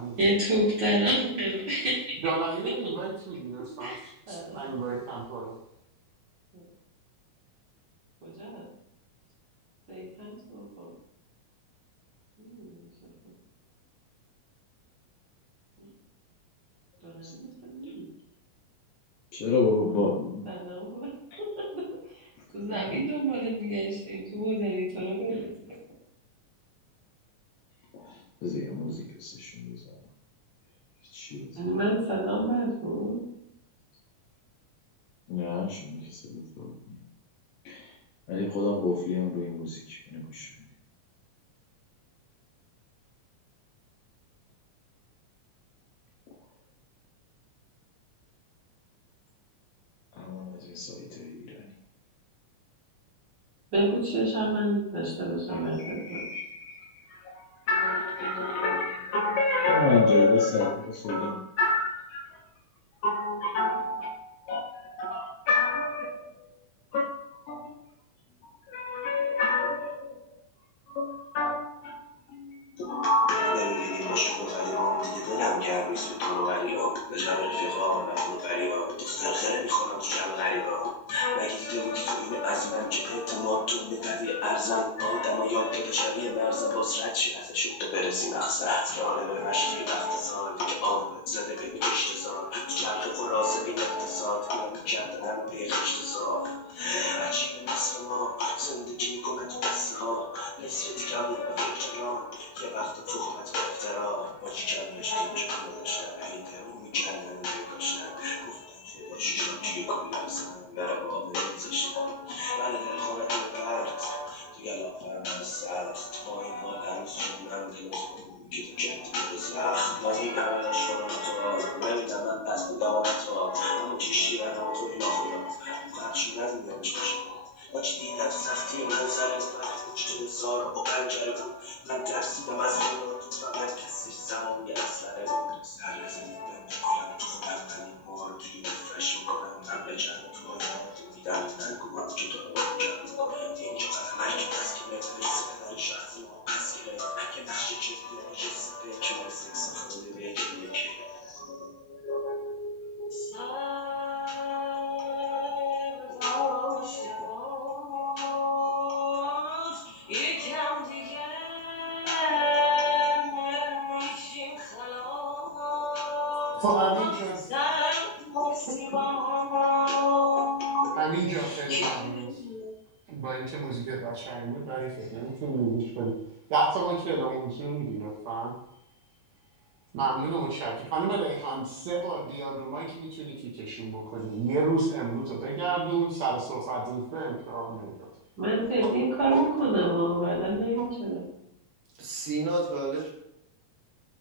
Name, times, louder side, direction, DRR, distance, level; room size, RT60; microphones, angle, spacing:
voice 1, 0.2-2.1 3.8-4.7 6.5-6.6 8.2-8.6 9.9-10.9 12.4-12.9 15.8-15.9 17.0-18.0 20.4-21.1 21.4-21.8 22.1-22.2 22.5-25.5 31.5-33.2 53.7-56.2 188.4-191.2, right 1 dB, 50° right, -10 dB, 1.4 m, -29 dB
voice 2, 2.2-3.9 4.3-5.5 166.6-167.4 171.0-172.3 173.1-176.1 176.5-178.5 179.9-187.9, right 4 dB, 75° right, -7 dB, 1.8 m, -30 dB
voice 3, 19.3-20.5 21.3-21.4 22.7-23.0 27.9-30.0 31.1-31.9 35.3-37.0 37.7-37.9 38.3-40.7 50.2-51.8 55.5-62.2 63.0-66.6 66.9-67.7 68.4-70.4 70.9-167.1 167.5-172.7, left 3 dB, 80° left, -2 dB, 2.0 m, -30 dB
voice 4, 192.0-193.1, right 2 dB, 90° right, -3 dB, 2.7 m, -30 dB
5.7 x 2.3 x 3.0 m, 0.79 s
omnidirectional pair, 3.5 m